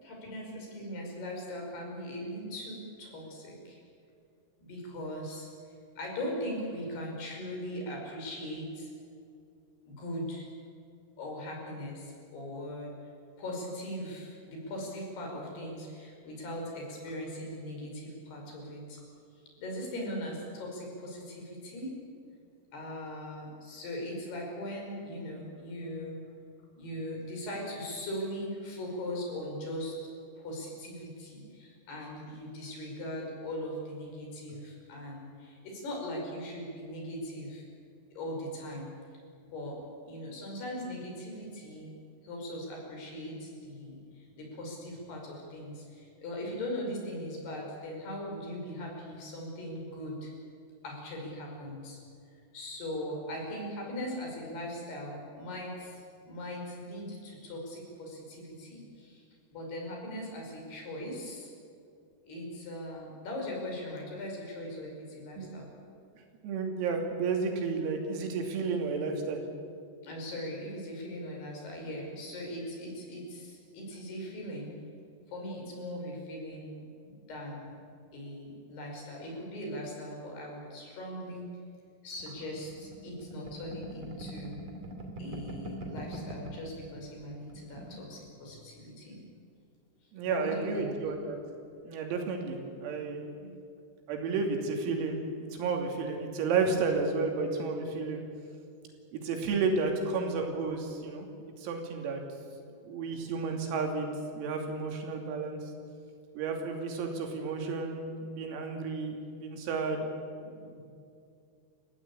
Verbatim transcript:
Happiness, excuse me, as a lifestyle can be a little toxic because I don't think we can truly appreciate good or happiness or positive, the positive part of things without experiencing the negative part of it. There's this thing known as toxic positivity. Uh, so it's like when you know you you decide to solely focus on just positivity and you disregard all of the negative, and it's not like you should be negative all the time, but you know sometimes negativity helps us appreciate the the positive part of things. Well, if you don't know this thing is bad, then how would you be happy if something good actually happens? So I think happiness as a lifestyle might might lead to toxic positivity, but then happiness as a choice, it's uh, that was your question, right? Whether it's a choice or if it's a lifestyle. Mm, yeah, basically, like, is it a feeling or a lifestyle? I'm sorry, if it's a feeling or a lifestyle. Yeah. So it's it's it's it is a feeling. For me, it's more of a feeling than a lifestyle. It could be a lifestyle, but I would strongly suggest it not turning into a lifestyle just because it might lead to that toxic positivity. Yeah, I What do you agree with you on think? that. Yeah, definitely. I I believe it's a feeling. It's more of a feeling. It's a lifestyle as well, but it's more of a feeling. It's a feeling that comes and goes. You know, it's something that we humans have. It. We have emotional balance. We have every sorts of emotion. Being angry, being sad,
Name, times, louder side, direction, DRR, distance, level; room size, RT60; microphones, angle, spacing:
voice 1, 0.0-3.8 4.7-8.9 9.9-10.5 11.2-12.9 13.4-19.0 19.6-21.9 22.7-26.2 26.8-30.0 30.4-37.7 38.2-38.9 39.5-39.8 40.1-41.9 42.2-50.3 50.8-52.0 52.5-59.2 59.5-61.5 62.2-65.7 70.0-74.7 75.3-76.8 77.3-77.8 78.1-81.5 82.0-84.6 85.2-89.2 90.2-91.0 93.4-93.6 99.9-100.1, left 1 dB, 50° left, 0 dB, 7.0 m, -39 dB
voice 2, 66.4-69.4 90.1-91.4 91.8-93.2 94.1-95.2 95.6-98.2 99.1-101.3 101.6-102.2 102.9-104.1 104.3-105.6 106.4-108.0 108.3-110.1 110.4-110.8, right 4 dB, 90° right, 2 dB, 5.5 m, -32 dB
sound 1, 82.2-86.7 87.1-87.2 87.4-88.0, right 1 dB, 35° right, 3.2 m, -43 dB
30.0 x 16.0 x 8.7 m, 2.4 s
omnidirectional pair, 6.0 m